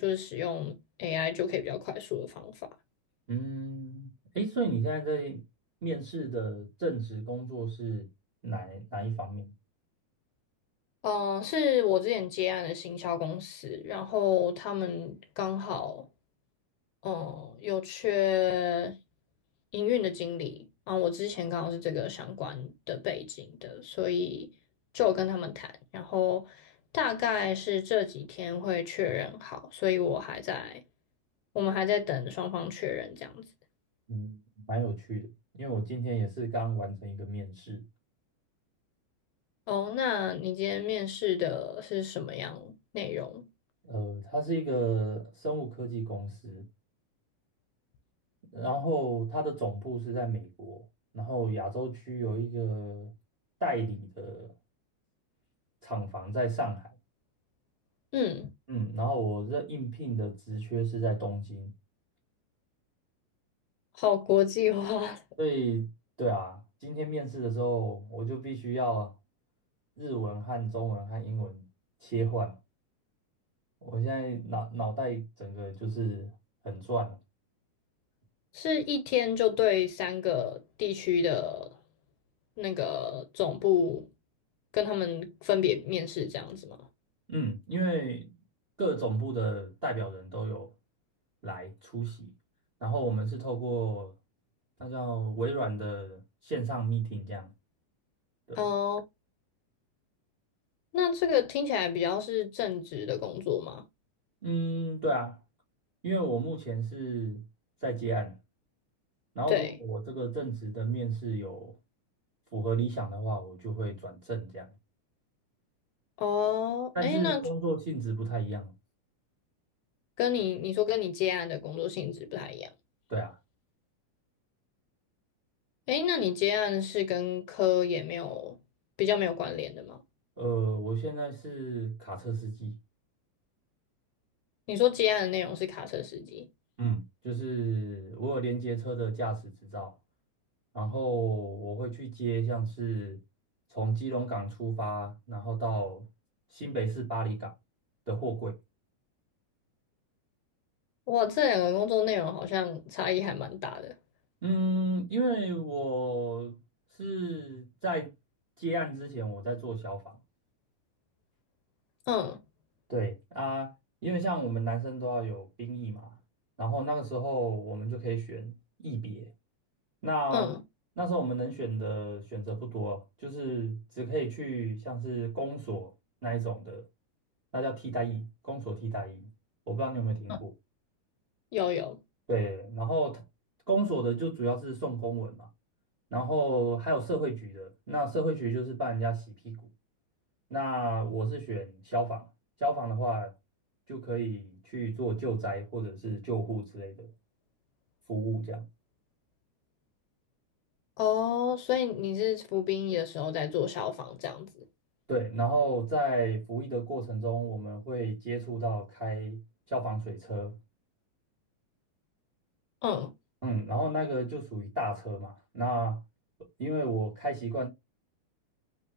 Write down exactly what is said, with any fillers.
就是使用 A I 就可以比较快速的方法。嗯，哎，所以你现在在面试的正职工作是哪哪一方面？嗯、呃，是我之前接案的行销公司，然后他们刚好，嗯，有缺营运的经理啊，我之前刚好是这个相关的背景的，所以就有跟他们谈，然后大概是这几天会确认好，所以我还在，我们还在等双方确认这样子。嗯，蛮有趣的，因为我今天也是刚完成一个面试。哦，那你今天面试的是什么样内容？呃，它是一个生物科技公司，然后它的总部是在美国，然后亚洲区有一个代理的厂房在上海。嗯嗯，然后我这应聘的职缺是在东京。好国际化。所以对啊，今天面试的时候我就必须要日文和中文和英文切换。我现在脑脑袋整个就是很转。是一天就对三个地区的那个总部跟他们分别面试这样子吗？嗯，因为各总部的代表人都有来出席，然后我们是透过那叫微软的线上 meeting 这样。对。哦，那这个听起来比较是正职的工作吗？嗯，对啊，因为我目前是在接案，然后如果对，我这个正职的面试有符合理想的话，我就会转正这样。哦，哎，但是那工作性质不太一样。跟你你说跟你接案的工作性质不太一样。对啊。哎，那你接案是跟科也没有比较没有关联的吗？呃，我现在是卡车司机。你说接案的内容是卡车司机。嗯，就是我有连接车的驾驶执照，然后我会去接像是从基隆港出发，然后到新北市巴黎港的货柜。哇，这两个工作内容好像差异还蛮大的。嗯，因为我是在接案之前我在做消防。嗯，对啊，因为像我们男生都要有兵役嘛，然后那个时候我们就可以选役别。那嗯，那时候我们能选的选择不多，就是只可以去像是公所那一种的，那叫替代役，公所替代役，我不知道你有没有听过。有有。对，然后他公所的就主要是送公文嘛，然后还有社会局的，那社会局就是帮人家洗屁股。那我是选消防，消防的话就可以去做救灾或者是救护之类的服务这样。哦，所以你是服兵役的时候在做消防这样子。对，然后在服役的过程中，我们会接触到开消防水车。嗯，嗯，然后那个就属于大车嘛。那因为我开习惯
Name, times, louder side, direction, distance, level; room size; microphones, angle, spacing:
voice 1, 0.0-2.5 11.0-16.1 17.0-19.0 19.7-24.5 25.0-30.8 31.6-33.5 39.7-43.5 58.1-58.5 64.0-65.2 78.5-81.7 82.6-84.1 84.7-86.8 98.6-99.0 100.9-103.8 109.5-109.7 116.2-117.4 120.2-122.7 125.9-128.6 129.0-130.0 134.7-136.5 151.1-153.9 162.1-162.4 170.3-170.6 180.3-180.4 181.5-182.0 201.0-204.5 212.8-213.1, left 10 dB, 75° left, 2.0 m, -30 dB
voice 2, 3.3-4.1 4.3-5.4 5.8-8.1 8.4-9.5 34.1-34.4 34.7-35.3 35.5-37.8 43.8-46.6 48.5-50.8 51.1-53.1 53.6-54.5 55.8-56.9 58.7-61.7 65.4-65.9 66.2-69.1 70.0-71.6 72.0-72.6 73.8-76.3 76.6-77.2 87.3-88.3 88.8-90.7 91.4-92.3 92.8-94.1 94.8-97.5 98.5-98.7 104.4-105.4 106.0-107.4 107.8-108.3 109.3-111.7 112.5-114.7 116.9-118.7 123.1-123.4 130.4-132.7 136.8-139.9 140.7-143.2 143.7-146.0 146.5-147.5 148.1-148.5 154.4-156.5 157.0-158.1 158.6-160.2 162.9-163.7 164.0-166.1 166.6-168.5 168.8-169.3 170.0-170.5 171.0-175.9 176.2-176.8 177.5-179.3 179.7-180.5 182.3-183.2 183.7-185.5 186.1-189.5 190.5-192.3 192.6-193.3 193.9-197.1 198.1-198.6 205.1-209.4 209.7-210.5 213.4-216.0 216.6-217.7, right 2 dB, 25° right, 1.4 m, -32 dB
4.9 x 3.2 x 3.0 m
omnidirectional pair, 3.6 m